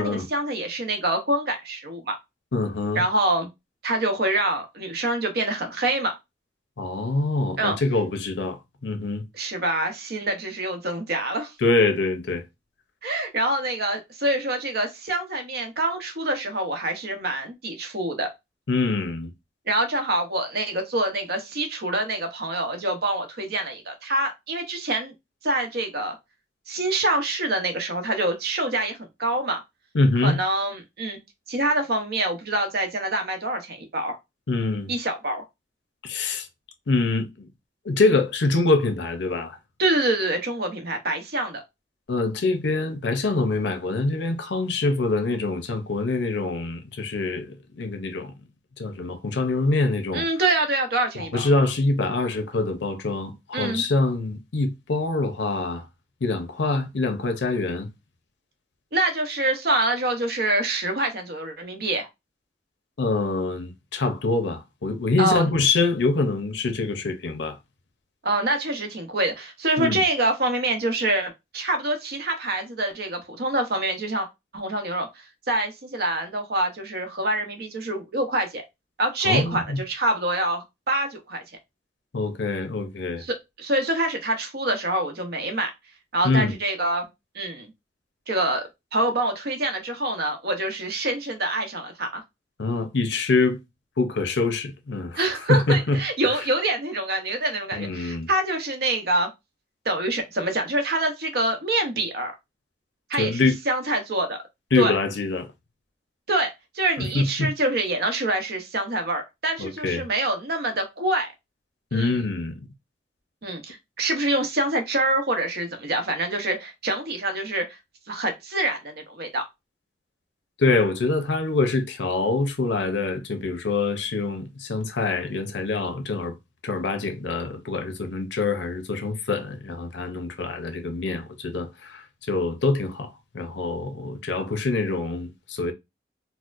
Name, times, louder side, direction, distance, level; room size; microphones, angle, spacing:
voice 1, 0.0-2.2 2.9-3.5 3.8-6.2 7.6-7.8 9.3-11.5 13.0-18.3 19.7-25.1 25.4-26.2 26.7-29.6 30.2-31.2 31.5-34.2 34.9-35.4 39.8-41.6 50.1-51.4 53.5-53.8 58.9-62.1 65.2-65.5 68.2-74.3 74.5-75.1 75.5-78.6 79.0-81.4 83.2-85.7 86.1-87.1 87.3-87.7 88.3-88.6 88.9-92.2 95.1-99.3 99.8-102.3 103.1-104.4 104.8-104.9 106.3-111.3 111.9-112.1 113.4-117.8 118.1-119.4, right 1 dB, 60° right, 0.8 m, -26 dB
voice 2, 2.5-3.0 6.8-9.2 11.6-12.4 18.7-19.3 29.9-30.4 34.5-34.9 36.0-36.5 36.9-37.5 37.8-39.6 42.1-48.3 48.8-50.2 51.3-55.9 56.2-57.9 63.0-67.6 69.8-70.0 79.2-79.8 82.1-83.2 86.2-86.5 92.6-93.6 94.0-95.2 95.5-96.0 97.7-98.3 103.1-103.6 104.7-105.5 107.0-107.5 109.6-110.0 111.9-112.6 120.6-126.3 126.6-135.7, left 3 dB, 80° left, 0.6 m, -25 dB
4.2 x 2.1 x 2.5 m
head